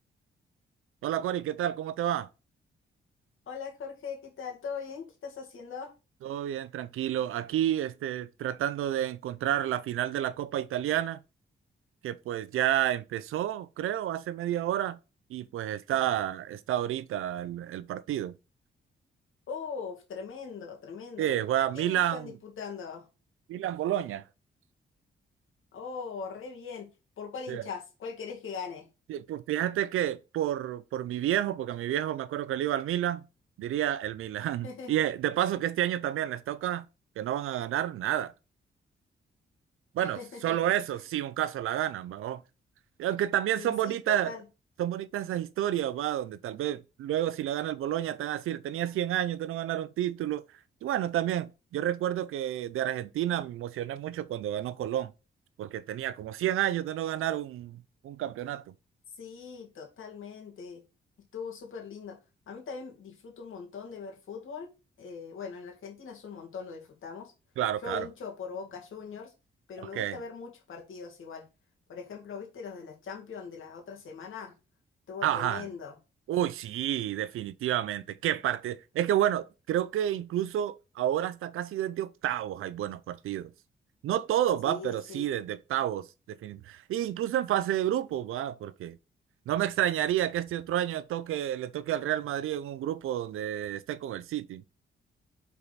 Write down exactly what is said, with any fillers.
Hola Cori, ¿qué tal? ¿Cómo te va? Hola Jorge, ¿qué tal? ¿Todo bien? ¿Qué estás haciendo? Todo bien, tranquilo. Aquí, este, tratando de encontrar la final de la Copa Italiana, que pues ya empezó, creo, hace media hora, y pues está, está ahorita el, el partido. Uf, tremendo, Eh, tremendo. juega ¿Quiénes están Milan, disputando? Milan Boloña. Oh, re bien. ¿Por cuál Sí. hinchás? ¿Cuál querés que gane? Sí, pues fíjate que por, por mi viejo, porque mi viejo me acuerdo que le iba al Milan, diría el Milan. Y eh, de paso que este año también les toca que no van a ganar nada. Bueno, solo eso, si un caso la ganan, ¿va? Y aunque también Y son sí, bonitas, total. son bonitas esas historias, va, donde tal vez luego si la gana el Boloña te van a decir, tenía cien años de no ganar un título. Y bueno, también, yo recuerdo que de Argentina me emocioné mucho cuando ganó Colón, porque tenía como cien años de no ganar un, un campeonato. Sí, totalmente. Estuvo súper lindo. A mí también disfruto un montón de ver fútbol. Eh, bueno, en la Argentina es un montón, lo disfrutamos. Claro, Yo claro. hincho por Boca Juniors, pero me gusta Ok. ver muchos partidos igual. Por ejemplo, ¿viste los de la Champions de la otra semana? Estuvo Ajá. tremendo. Uy, sí, definitivamente. Qué parte. Es que bueno, creo que incluso ahora hasta casi desde octavos hay buenos partidos. No todos, va, Sí, pero sí sí. desde octavos, definitivamente. E incluso en fase de grupos, va, porque no me extrañaría que este otro año toque, le toque al Real Madrid en un grupo donde esté con el City.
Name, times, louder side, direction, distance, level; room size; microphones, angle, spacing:
voice 1, 1.0-2.3 6.2-11.2 12.0-15.0 15.3-18.3 21.2-22.2 23.5-24.2 27.5-27.6 29.1-33.2 33.6-36.9 37.2-38.3 39.9-42.4 43.0-44.3 44.8-50.4 50.8-55.1 55.6-58.7 67.6-68.1 69.8-70.2 75.2-75.7 76.3-83.5 84.0-89.0 89.5-94.6, right 11 dB, 80° right, 0.5 m, -30 dB
voice 2, 3.5-5.9 19.5-21.3 21.7-23.1 25.7-28.9 34.6-35.0 40.0-40.6 40.9-41.0 43.6-44.4 59.2-60.8 61.3-62.2 62.5-64.7 65.0-67.3 67.8-69.3 69.7-71.5 71.9-74.5 75.1-76.0 84.6-85.3, left 5 dB, 70° left, 2.3 m, -41 dB
5.5 x 4.6 x 4.0 m
supercardioid pair, 60°, 21 cm